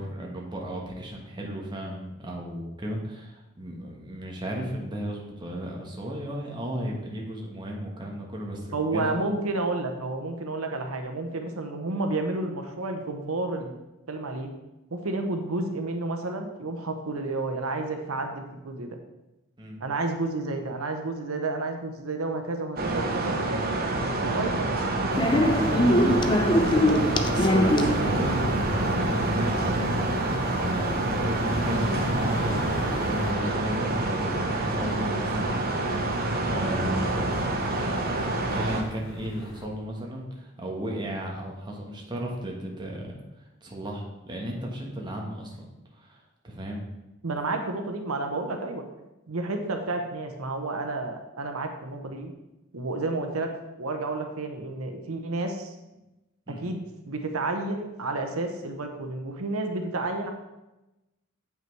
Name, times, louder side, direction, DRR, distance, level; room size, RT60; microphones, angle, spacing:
voice 1, 0.0-9.1 19.6-19.8 27.2-45.5 45.9-46.8 56.5-56.6, equal, 20° right, -1 dB, 1.3 m, -35 dB
voice 2, 8.7-13.7 14.1-14.5 14.9-19.0 19.8-23.7 24.2-26.1 47.2-48.8 49.3-52.3 52.7-53.5 53.8-55.7 56.5-60.3, right 2 dB, 90° right, 5 dB, 0.9 m, -31 dB
sound 1, 22.8-38.8, right 2 dB, 45° right, 1.0 m, -27 dB
sound 2, 25.1-33.3, left 1 dB, 20° left, 0.4 m, -26 dB
sound 3, 31.5-39.7, left 1 dB, 65° left, 1.3 m, -40 dB
7.8 x 5.7 x 4.6 m, 0.99 s
head